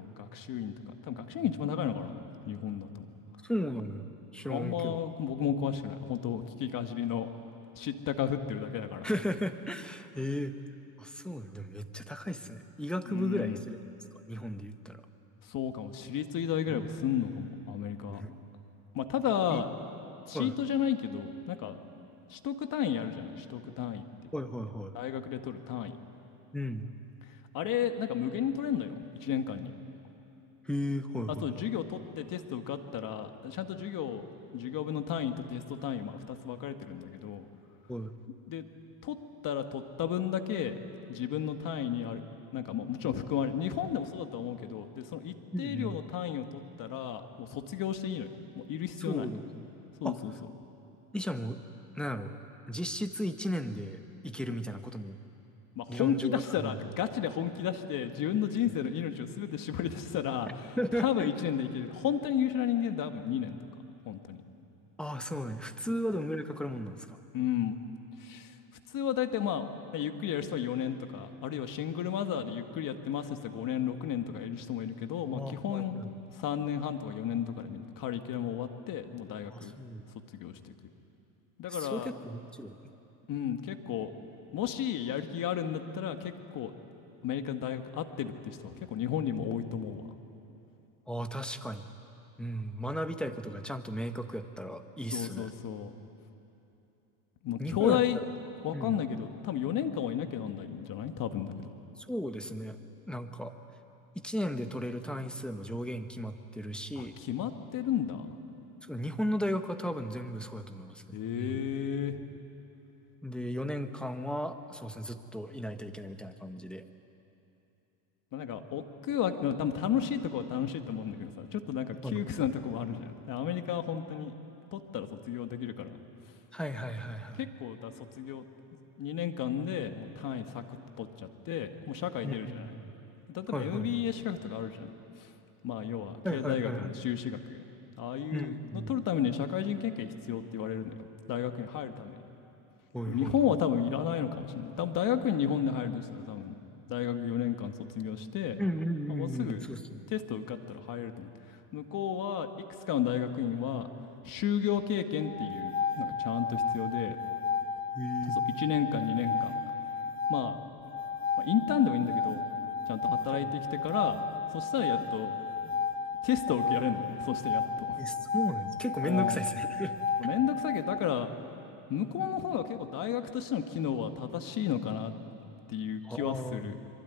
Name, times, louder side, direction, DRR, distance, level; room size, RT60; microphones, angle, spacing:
voice 1, 0.0-2.2 2.5-2.9 4.5-7.3 7.8-9.1 13.1-13.6 15.5-18.2 18.9-19.7 20.3-21.8 22.3-24.0 24.9-26.0 27.5-28.9 29.2-29.7 31.4-34.2 34.5-37.5 38.4-38.7 39.0-39.2 39.4-40.7 41.1-42.2 42.5-48.3 48.6-49.3 50.0-50.3 55.8-63.6 64.1-64.4 65.9-66.0 67.3-67.7 68.2-68.5 68.9-69.7 69.9-75.9 76.3-79.7 80.3-80.7 81.6-82.1 83.3-84.1 84.5-86.7 87.2-90.0 95.1-95.9 97.4-98.2 98.6-101.7 107.0-108.3 111.1-112.2 118.3-124.3 124.7-126.0 127.4-128.4 129.0-132.8 133.3-134.9 135.2-135.3 135.6-137.6 138.0-140.9 141.3-142.2 143.1-146.5 146.9-148.6 149.1-149.6 150.1-151.3 151.7-152.5 152.9-153.9 154.2-157.2 158.2-159.6 160.3-160.6 161.4-162.4 162.9-164.2 164.5-165.3 165.6-165.7 166.2-168.0 169.0-169.4 170.2-171.3 171.9-175.1 175.7-176.8, left 9 dB, 45° left, 7 dB, 2.0 m, -33 dB
voice 2, 0.9-1.2 3.4-5.0 9.0-10.5 11.0-13.8 14.3-15.0 16.7-16.9 18.1-18.3 19.5-19.6 20.3-20.5 24.3-25.0 26.5-26.9 30.6-31.6 37.9-38.1 45.5-46.0 49.1-49.7 50.0-50.2 51.1-51.6 51.9-52.3 52.7-55.2 55.9-56.8 60.5-61.3 65.0-67.2 75.3-76.1 79.5-80.1 81.7-82.9 91.1-91.9 92.4-95.5 97.6-98.0 98.7-99.0 102.0-102.8 103.1-103.6 104.1-107.2 108.8-111.6 113.2-116.9 122.0-122.2 126.5-127.5 132.2-132.9 133.5-133.9 136.2-136.9 138.3-138.9 142.9-143.4 148.6-150.0 157.9-158.4 163.3-163.5 168.0-169.9 176.0-176.7, equal, ahead, 7 dB, 1.4 m, -35 dB
sound 1, 155.2-171.0, left 6 dB, 20° left, 0.5 m, -33 dB
25.5 x 23.5 x 9.6 m, 2.9 s
supercardioid pair, 110°, 45 cm